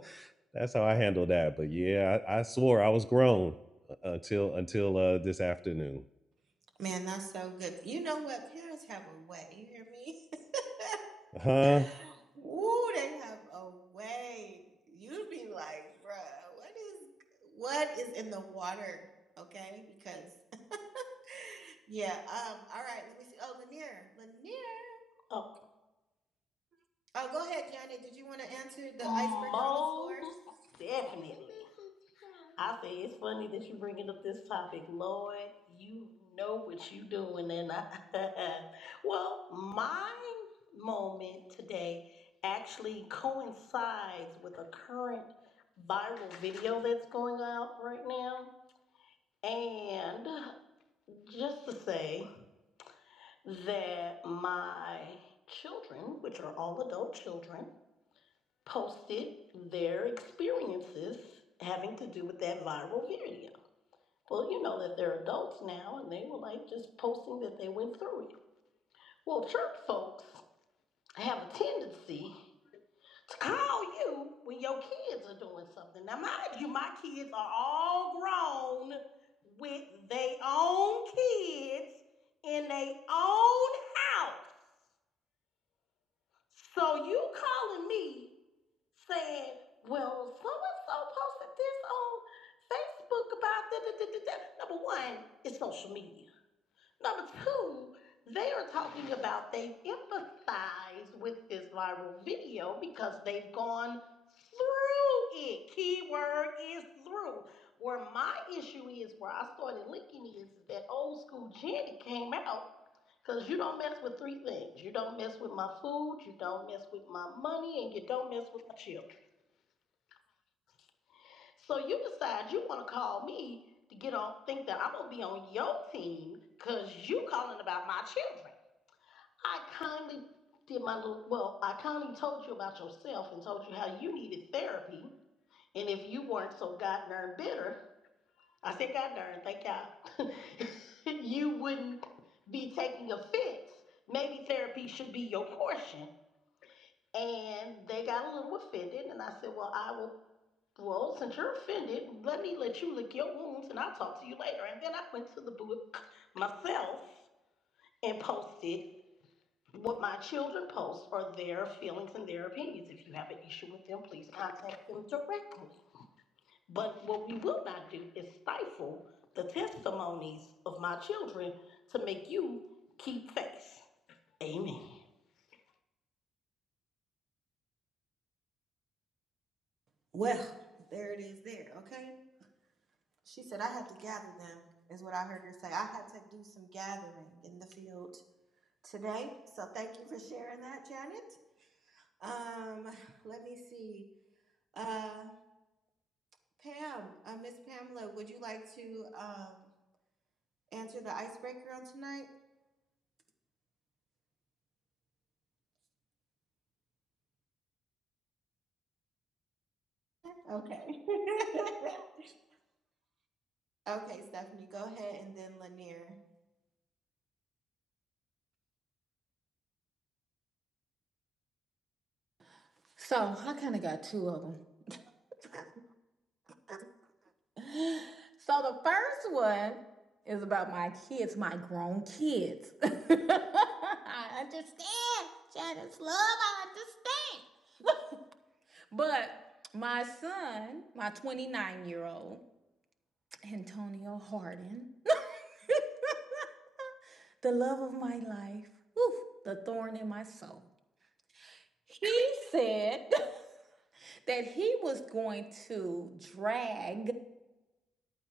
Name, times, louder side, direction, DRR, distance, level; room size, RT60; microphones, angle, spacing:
voice 1, 0.0-3.5 4.0-6.0 11.4-11.9, equal, 5° right, 14 dB, 0.3 m, -29 dB
voice 2, 6.8-10.2 10.5-11.0 11.6-14.6 14.9-17.1 17.4-19.1 19.4-20.3 20.7-25.0 27.1-30.2 180.1-180.5 180.9-182.1 183.3-188.2 188.8-189.3 189.5-191.2 191.9-194.0 194.7-195.3 196.6-199.7 200.7-202.3 210.2-212.3 213.9-216.1, right 4 dB, 65° right, 5 dB, 1.4 m, -41 dB
voice 3, 29.0-30.3 30.7-31.9 32.2-40.5 40.7-45.2 45.8-48.5 49.4-50.5 51.1-52.4 52.8-57.7 58.7-59.3 59.5-63.5 64.3-68.3 69.0-70.4 71.1-72.5 73.0-79.0 79.4-81.9 82.4-84.4 86.6-88.3 89.1-89.6 89.8-96.2 97.0-104.0 104.5-112.6 113.2-119.0 121.1-123.6 123.9-128.5 129.1-130.2 130.7-135.1 135.5-137.8 138.6-142.1 142.5-143.6 144.1-146.1 146.6-150.1 150.8-157.0 158.0-158.8 159.7-165.7 165.9-166.0 166.7-169.0 169.3-170.4 170.7-171.5 171.9-172.6 173.0-173.8 174.4-175.0, left 7 dB, 75° left, 9 dB, 1.1 m, -37 dB
voice 4, 223.0-224.6 224.9-225.0 225.5-225.7 226.7-226.8 227.6-229.8 230.3-232.6 232.8-237.4 237.8-238.0 238.7-239.3 239.7-242.4 243.4-246.5 246.8-248.6 249.0-249.1 249.4-250.6 251.4-251.6 251.9-253.4 254.0-257.1, right 3 dB, 45° right, 9 dB, 1.0 m, -34 dB
10.5 x 8.7 x 4.5 m, 1.0 s
supercardioid pair, 60°, 0 cm